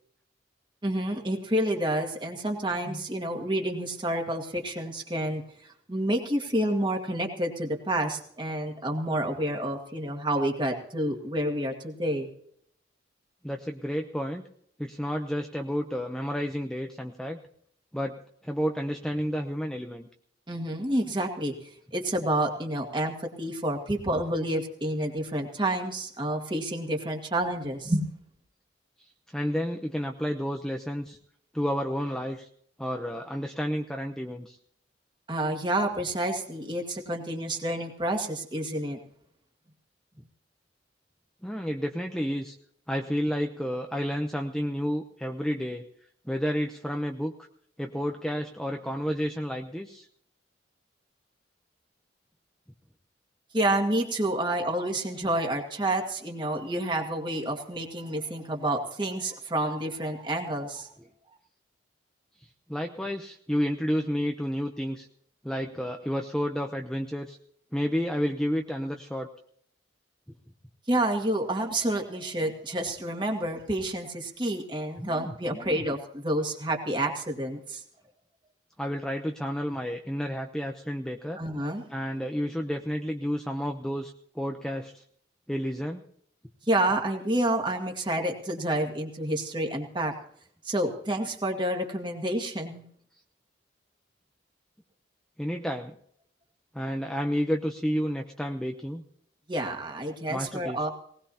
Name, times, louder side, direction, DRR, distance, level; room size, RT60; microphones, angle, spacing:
voice 1, 0.8-12.3 20.5-21.5 21.9-28.1 35.3-39.0 53.5-60.9 70.9-77.8 81.4-81.8 86.7-90.1 90.6-92.8 99.5-100.9, right 1 dB, 25° right, 2 dB, 2.1 m, -29 dB
voice 2, 13.4-14.5 14.8-17.4 17.9-18.2 18.4-20.1 29.3-31.2 31.5-32.5 32.8-34.6 41.4-42.5 42.9-45.9 46.3-47.5 47.8-50.1 62.7-65.1 65.4-67.4 67.7-69.3 75.0-75.8 78.8-81.4 81.9-85.0 85.5-86.0 95.4-95.9 96.7-99.0 100.3-100.8, equal, 5° left, 3 dB, 0.7 m, -31 dB
19.5 x 19.0 x 2.8 m, 0.64 s
head